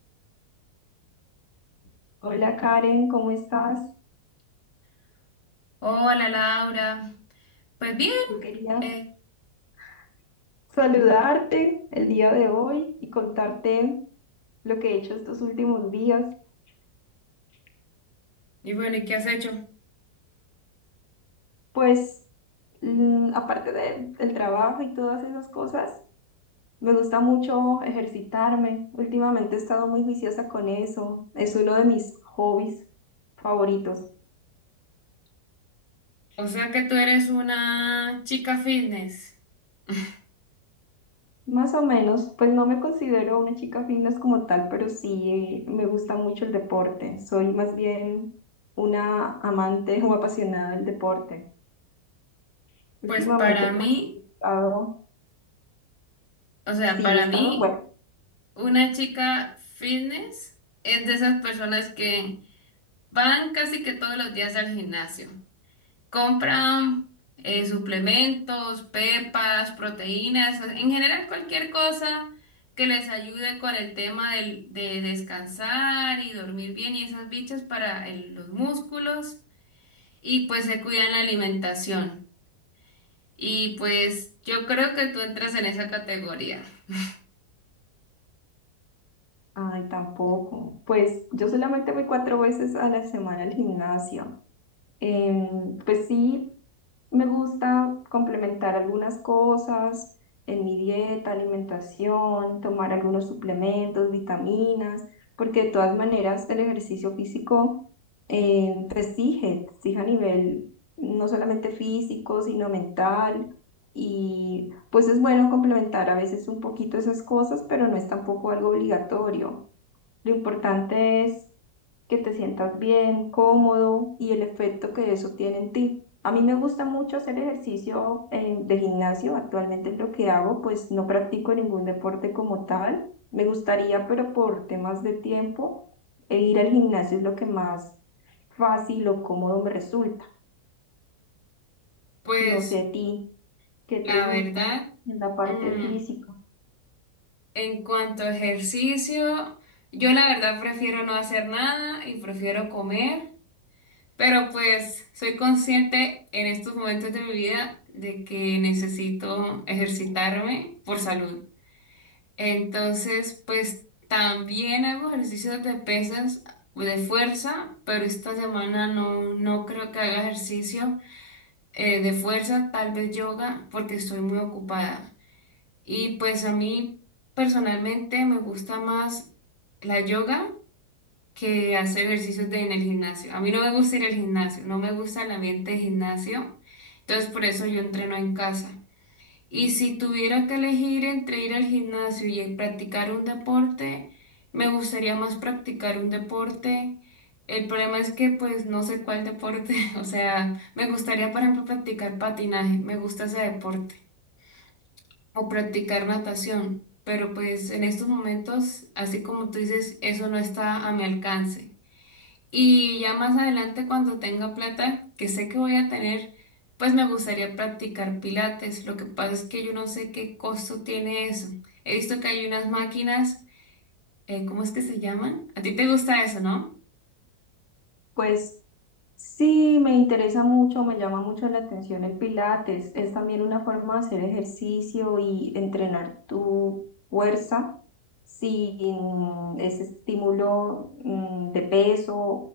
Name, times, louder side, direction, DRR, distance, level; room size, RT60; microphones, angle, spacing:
voice 1, 2.2-3.8 8.4-8.8 9.8-10.0 10.7-14.0 14.6-16.3 21.7-22.1 22.8-25.9 26.8-32.7 33.4-34.0 41.5-48.3 48.8-51.4 53.0-53.9 54.4-54.9 57.0-57.8 89.6-94.3 95.0-96.4 97.1-100.0 100.5-105.0 105.4-107.8 108.3-110.6 111.0-113.4 114.0-119.6 120.2-121.3 122.1-125.9 126.2-133.0 133.3-135.8 136.3-137.8 138.6-140.1 142.4-143.2 143.9-144.7 145.1-146.0 228.2-228.5 229.4-236.8 237.1-237.7 238.4-242.4, left 4 dB, 45° left, 3 dB, 2.2 m, -24 dB
voice 2, 5.8-7.1 7.8-8.4 8.8-9.0 18.6-19.6 36.4-39.3 39.9-40.2 53.1-54.1 56.7-57.6 58.6-59.5 59.8-60.3 60.8-62.3 63.1-65.3 66.1-67.0 67.4-72.2 72.8-79.3 80.2-82.2 83.4-87.1 142.3-142.7 144.0-144.9 145.4-145.9 147.6-149.5 149.9-153.2 154.2-161.4 162.4-163.7 164.1-166.4 166.8-171.4 171.7-175.1 175.9-176.9 177.4-179.2 179.8-180.5 181.4-188.7 189.5-194.0 194.5-196.9 197.5-203.8 204.5-204.6 205.3-206.7 207.1-211.7 212.1-212.3 212.5-216.3 216.8-221.5 221.9-223.3 224.3-226.7, left 1 dB, 75° left, 2 dB, 3.8 m, -26 dB
19.5 x 13.0 x 2.3 m, 0.37 s
omnidirectional pair, 1.9 m